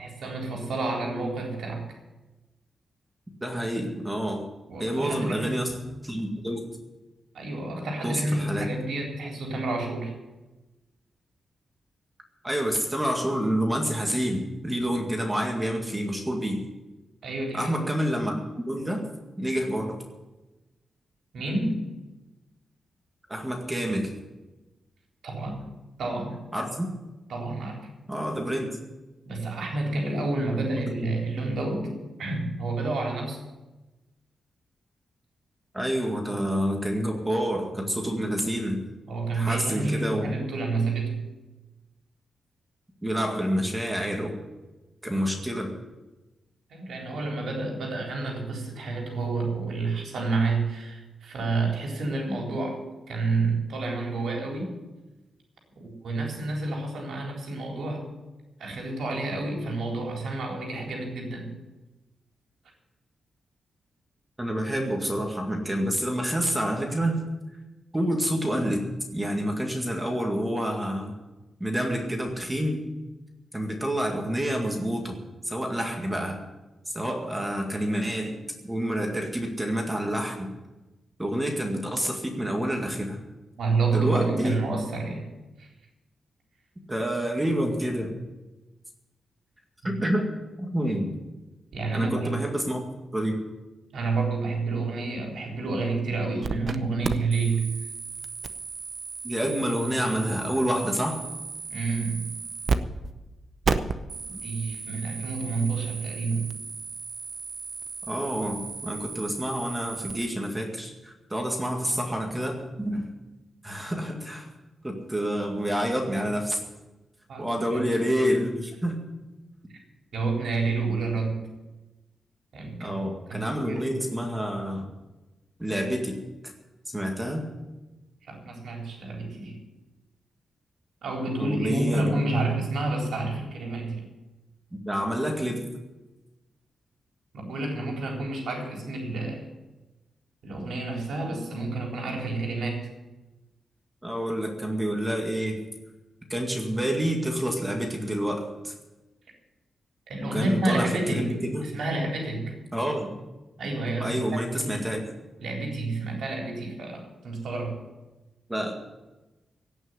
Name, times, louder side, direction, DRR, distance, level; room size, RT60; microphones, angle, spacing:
voice 1, 0.0-1.9 4.7-5.6 7.3-10.1 17.2-17.8 21.3-21.9 25.2-25.7 26.0-26.4 27.3-27.9 29.3-31.9 32.2-33.4 39.1-41.3 46.7-54.7 55.8-58.0 58.6-61.5 83.6-85.3 85.6-85.7 89.8-89.9 91.7-92.4 93.9-97.9 101.7-102.3 104.3-106.5 117.3-117.8 120.1-121.5 122.5-123.0 123.3-123.9 128.2-129.6 131.0-134.1 137.3-139.5 140.4-142.9 150.1-151.4 151.6-152.5 153.6-154.2 154.6-154.8 155.4-157.8, right 3 dB, 75° right, 0 dB, 3.9 m, -29 dB
voice 2, 3.4-4.5 4.8-5.7 6.0-6.6 8.0-8.7 12.4-16.6 17.5-19.1 19.4-20.0 23.3-24.1 26.5-26.9 28.1-28.7 30.7-31.1 35.7-38.8 39.3-40.3 43.0-44.4 45.0-45.8 64.4-67.2 67.9-68.9 69.1-71.1 71.6-72.8 73.5-75.2 75.4-76.4 76.9-78.4 78.6-80.5 81.2-83.2 83.9-84.6 86.9-88.2 89.8-90.3 90.6-91.1 91.9-92.8 93.1-93.4 99.2-101.2 108.1-113.1 113.6-114.5 114.8-116.6 117.4-119.0 122.8-124.9 125.6-126.2 126.4-126.5 126.9-127.5 131.4-132.1 134.7-135.6 144.0-145.6 146.3-148.7 150.3-151.7 152.7-153.1 154.0-155.0 158.5-158.8, equal, 10° right, 2 dB, 2.0 m, -28 dB
sound 1, 96.4-96.8 97.0-102.8 103.0-103.1 103.6-110.3, right 4 dB, 45° right, 0.7 m, -34 dB
17.5 x 6.3 x 9.8 m, 1.1 s
wide cardioid pair, 160°, 0 cm